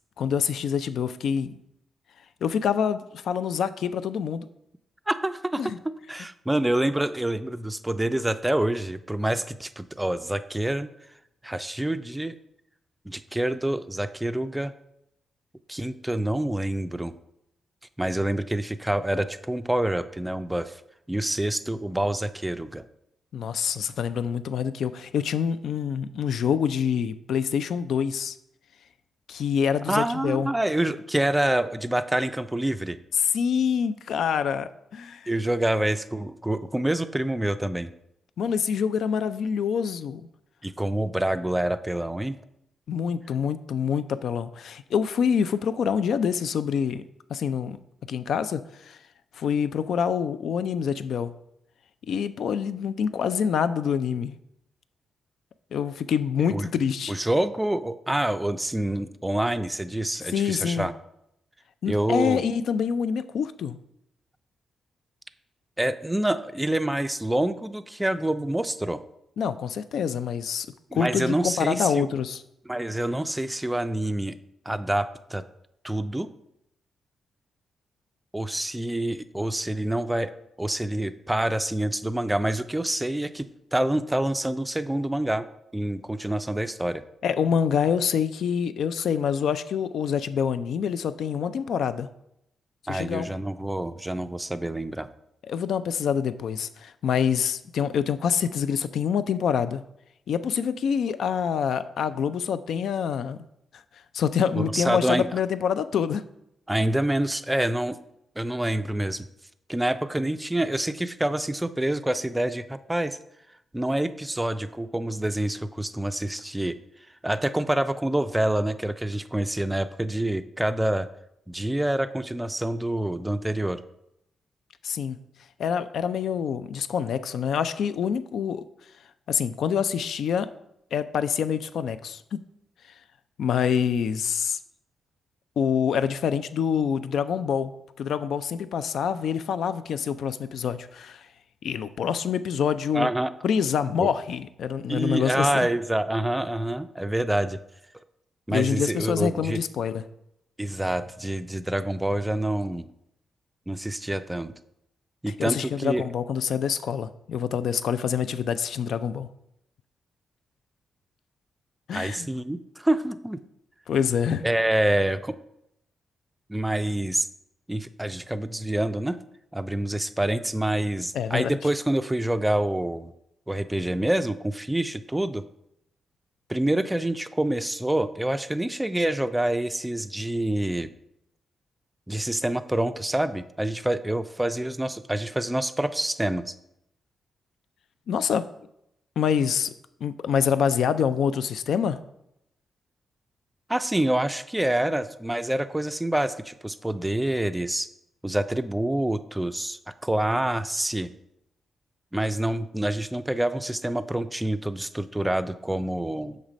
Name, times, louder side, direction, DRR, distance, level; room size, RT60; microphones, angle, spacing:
voice 1, 0.2-1.6 2.4-4.5 5.6-5.8 23.3-28.4 29.3-30.5 33.2-35.3 38.4-40.3 42.9-47.0 47.3-47.8 48.1-49.0 49.3-51.3 52.1-54.4 55.7-57.1 60.3-60.9 61.8-63.8 69.4-70.7 70.9-72.4 87.2-92.1 92.9-93.3 95.5-99.8 100.3-103.4 104.1-106.2 124.8-125.2 125.6-128.6 129.3-130.5 130.9-132.4 133.4-134.6 135.6-137.7 138.0-141.3 141.6-143.1 143.4-145.7 148.5-150.0 155.3-159.3 161.9-162.3 163.9-164.5 171.1-171.6 188.1-188.4 189.2-189.7 190.0-192.0, left 7 dB, 75° left, 12 dB, 0.3 m, -26 dB
voice 2, 5.1-5.6 6.1-10.9 11.4-12.4 13.1-14.7 15.7-17.1 18.0-20.8 21.1-22.8 29.9-33.0 35.3-37.9 40.6-42.4 56.5-56.7 57.1-60.9 61.9-62.4 65.8-69.0 70.9-72.1 72.7-74.4 74.7-75.4 75.8-76.3 78.3-80.3 80.6-85.5 85.7-87.0 92.9-95.1 104.5-105.3 106.7-108.0 108.4-109.3 109.7-113.2 113.7-116.8 117.2-121.1 121.5-123.8 142.9-143.3 144.0-144.1 144.9-147.6 148.5-149.6 150.6-152.9 153.7-154.5 155.2-156.0 161.9-163.4 164.4-165.4 166.5-167.3 167.7-169.2 169.5-173.1 173.5-175.4 176.5-180.9 182.1-186.5 193.7-197.9 198.2-201.1 202.1-206.4, right 1 dB, 10° right, 11 dB, 0.3 m, -27 dB
6.6 x 3.2 x 5.0 m, 0.80 s
cardioid pair, 90°, 0 cm